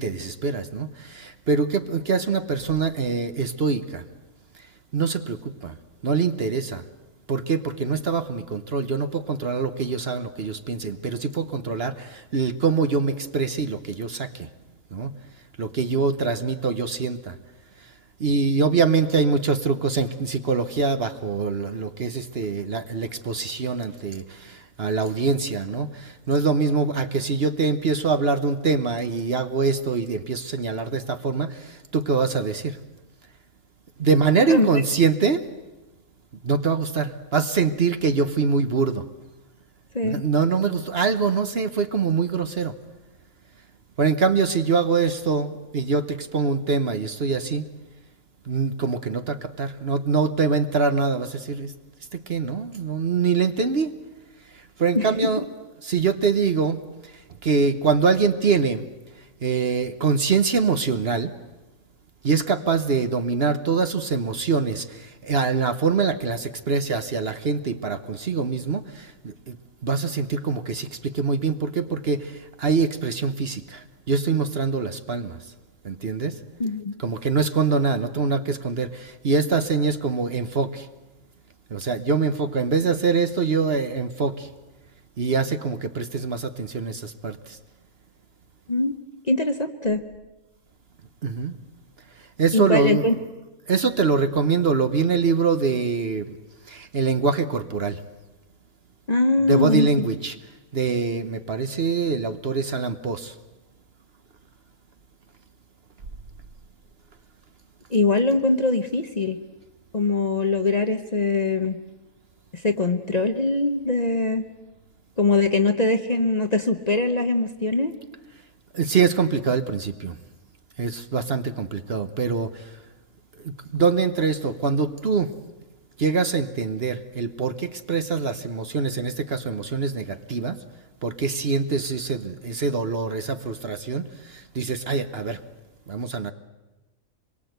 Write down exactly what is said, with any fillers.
te desesperas, ¿no? Pero ¿qué, qué hace una persona eh, estoica? No se preocupa, no le interesa. ¿Por qué? Porque no está bajo mi control. Yo no puedo controlar lo que ellos hagan, lo que ellos piensen, pero sí puedo controlar el cómo yo me exprese y lo que yo saque, ¿no? Lo que yo transmita o yo sienta. Y obviamente hay muchos trucos en psicología bajo lo que es este, la, la exposición ante a la audiencia, ¿no? No es lo mismo a que si yo te empiezo a hablar de un tema y hago esto y empiezo a señalar de esta forma, ¿tú qué vas a decir? De manera inconsciente no te va a gustar, vas a sentir que yo fui muy burdo. Sí. No, no me gustó, algo, no sé, fue como muy grosero. Pero en cambio, si yo hago esto y yo te expongo un tema y estoy así, como que no te va a captar, no, no te va a entrar nada, vas a decir, ¿este qué? No, no ni le entendí. Pero en cambio, si yo te digo que cuando alguien tiene eh, conciencia emocional y es capaz de dominar todas sus emociones, en la forma en la que las expresa hacia la gente y para consigo mismo, vas a sentir como que sí expliqué muy bien. ¿Por qué? Porque hay expresión física. Yo estoy mostrando las palmas, ¿entiendes? Uh-huh. Como que no escondo nada, no tengo nada que esconder. Y esta seña es como enfoque. O sea, yo me enfoco. En vez de hacer esto, yo eh, enfoque. Y hace como que prestes más atención a esas partes. Uh-huh. Qué interesante. Uh-huh. Eso, lo, eso te lo recomiendo. Lo vi en el libro de El lenguaje corporal. Ah. The Body Language. De, me parece, el autor es Alan Post. Igual lo encuentro difícil, como lograr ese, ese control de, como de que no te dejen, no te superen las emociones. Sí, es complicado al principio, es bastante complicado, pero ¿dónde entra esto? Cuando tú llegas a entender el por qué expresas las emociones, en este caso emociones negativas, por qué sientes ese, ese dolor, esa frustración, dices, ay, a ver, vamos a analizar.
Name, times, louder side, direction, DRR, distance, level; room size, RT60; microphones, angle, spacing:
voice 1, 0.0-4.0 4.9-5.8 6.0-6.8 7.3-14.5 14.9-15.1 15.6-17.4 18.2-32.8 34.0-35.5 36.4-39.0 40.0-42.7 44.0-47.6 48.5-51.7 52.1-53.9 54.8-55.4 55.8-56.9 57.4-58.9 59.4-61.3 62.2-69.6 69.8-75.4 75.8-76.4 77.0-80.9 81.7-84.5 85.2-87.6 91.2-91.6 92.4-93.1 93.7-96.3 96.7-98.0 99.5-100.3 100.7-103.3 118.7-120.2 120.8-122.7 123.4-125.3 126.0-130.6 131.0-135.4 135.9-136.3, right 5 dB, 50° right, 10 dB, 1.1 m, -24 dB
voice 2, 76.6-77.0 88.7-88.9 89.3-90.0 92.5-93.1 99.1-100.1 107.9-109.4 109.9-111.8 112.5-114.5 115.2-117.9, left 3 dB, 35° left, 7 dB, 0.9 m, -22 dB
26.5 x 22.5 x 8.0 m, 1.1 s
omnidirectional pair, 1.5 m